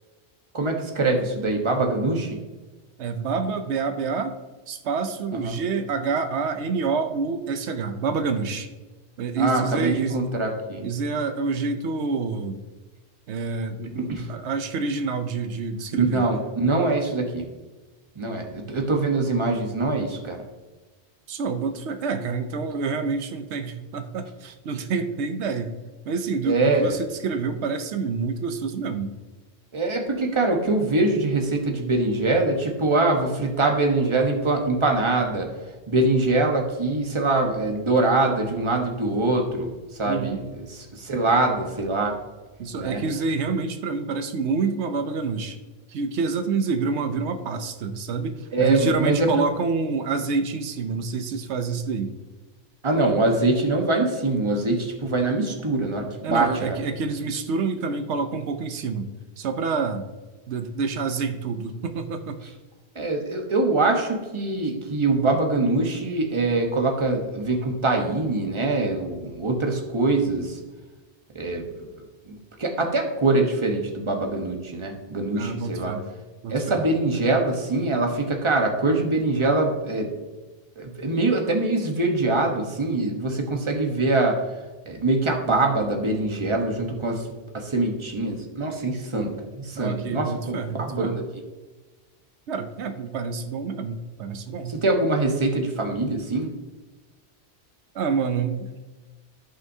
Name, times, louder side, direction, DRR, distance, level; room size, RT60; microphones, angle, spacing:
voice 1, 0.5-2.3 5.3-5.6 9.4-10.9 13.9-14.3 15.9-17.4 18.2-20.4 26.4-27.0 29.7-35.5 35.9-39.7 40.0-40.4 40.7-42.2 42.8-43.0 48.5-49.3 52.8-56.8 62.9-70.6 71.3-71.9 72.3-75.9 76.5-80.1 80.8-84.4 84.9-87.2 87.5-91.2 94.7-96.5, right 2 dB, 25° right, 2 dB, 1.1 m, -23 dB
voice 2, 3.0-4.4 4.7-8.7 9.2-10.2 10.8-12.6 13.3-16.3 21.3-25.7 26.0-29.1 40.1-40.4 42.6-45.6 45.9-52.1 56.2-59.1 59.4-60.0 60.5-62.4 75.3-76.0 76.4-76.8 89.8-91.2 92.5-94.8 97.9-98.7, right 4 dB, 85° right, 8 dB, 1.0 m, -27 dB
14.0 x 5.7 x 2.7 m, 1.2 s
omnidirectional pair, 1.1 m